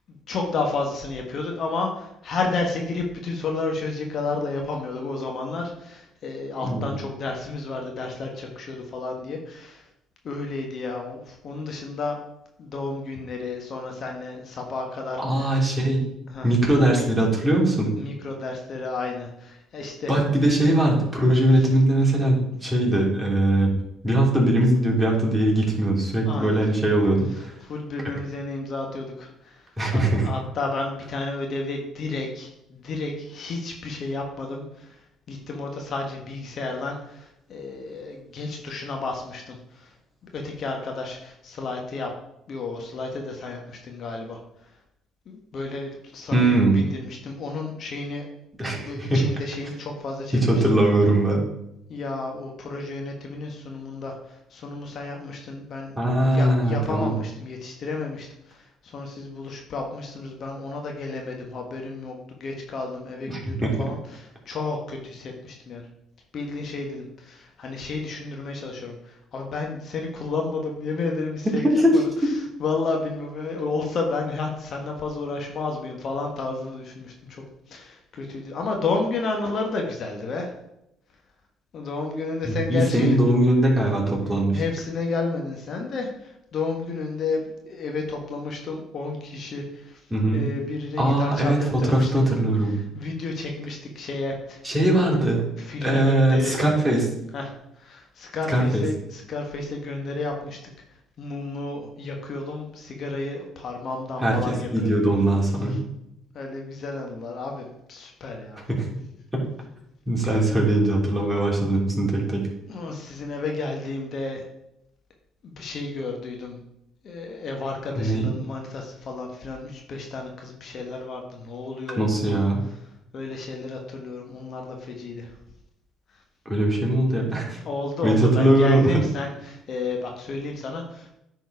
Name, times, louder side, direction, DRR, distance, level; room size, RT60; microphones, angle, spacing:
voice 1, 0.1-9.8 10.2-12.2 12.6-15.5 16.3-16.5 18.0-20.2 26.2-26.6 27.3-35.0 35.3-39.9 40.2-42.1 42.5-44.4 45.3-48.3 48.7-50.9 51.9-65.8 66.3-72.0 72.6-80.5 81.7-83.1 84.4-90.0 90.3-92.1 92.9-96.6 97.3-97.5 97.8-100.6 101.2-104.9 105.7-105.8 106.3-108.6 110.3-110.5 112.7-114.4 115.4-116.6 117.0-122.4 123.1-125.3 127.6-131.1, left 3 dB, 55° left, 2 dB, 1.4 m, -32 dB
voice 2, 15.2-16.0 16.4-17.9 20.1-23.7 24.0-27.5 29.8-30.3 46.3-46.8 48.6-49.2 50.3-51.4 56.0-57.2 63.2-63.7 71.6-71.9 72.2-72.3 82.4-84.6 90.1-90.4 91.0-92.8 94.6-95.5 95.8-97.1 98.5-98.8 104.2-105.8 108.7-108.9 109.3-109.4 110.1-112.5 117.9-118.3 122.0-122.6 126.4-127.6 128.0-128.9, right 1 dB, 15° right, -3 dB, 3.3 m, -21 dB
9.4 x 4.5 x 4.8 m, 0.82 s
hypercardioid pair, 60°, 0 cm